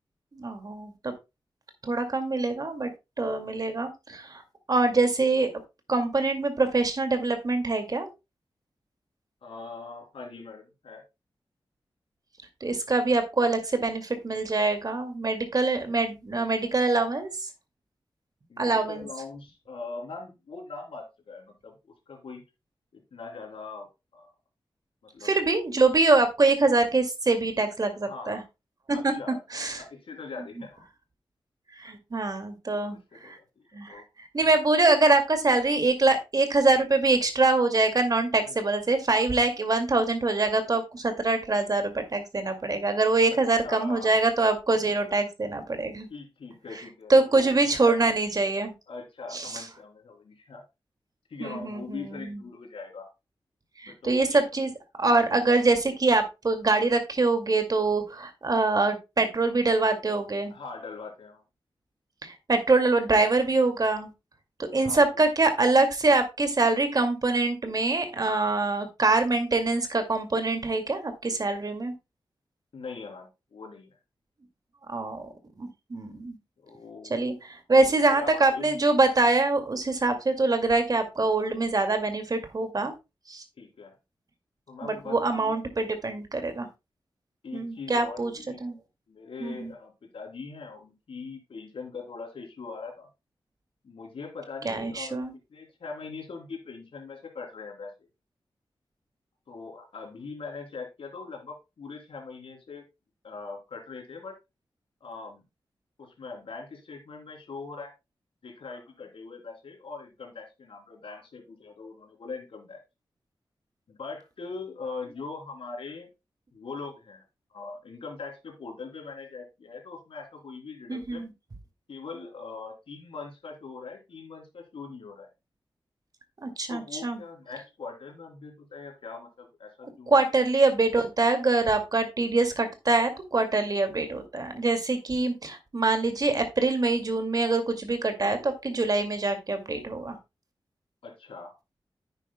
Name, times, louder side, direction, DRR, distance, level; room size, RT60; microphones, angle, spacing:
voice 1, 0.3-1.1 1.8-2.9 3.2-4.4 4.7-5.5 5.9-8.1 12.6-17.5 18.6-19.1 25.2-28.4 28.9-29.1 29.5-29.8 31.8-33.4 33.7-34.0 34.3-46.1 47.1-48.7 49.3-49.5 51.4-52.4 53.8-54.7 55.0-60.5 62.2-64.1 64.7-71.9 74.9-75.3 75.6-76.4 77.1-82.9 83.3-83.4 84.8-86.7 87.5-88.3 88.6-88.8 89.4-89.7 94.6-95.3 120.9-121.3 126.4-127.2 130.1-140.2, right 3 dB, 45° right, 7 dB, 2.2 m, -24 dB
voice 2, 9.4-11.0 18.5-22.4 22.9-23.9 24.1-24.3 25.1-25.3 28.0-28.5 28.9-29.4 29.8-30.9 32.7-33.4 33.9-34.0 38.4-38.6 43.5-44.1 46.1-48.0 48.9-50.6 51.3-53.1 53.9-54.5 60.5-61.4 64.8-65.0 72.7-74.0 76.6-77.1 77.8-78.7 83.6-83.9 84.7-85.6 87.4-88.7 89.1-93.1 93.8-95.2 95.5-98.1 99.5-102.8 103.2-104.3 105.0-105.4 106.0-107.9 108.4-112.8 113.9-116.1 116.5-117.2 117.5-121.3 121.9-125.3 126.7-130.2 141.0-141.6, left 4 dB, 85° left, 2 dB, 3.3 m, -41 dB
10.5 x 9.1 x 2.2 m, 0.24 s
wide cardioid pair, 95°, 9 cm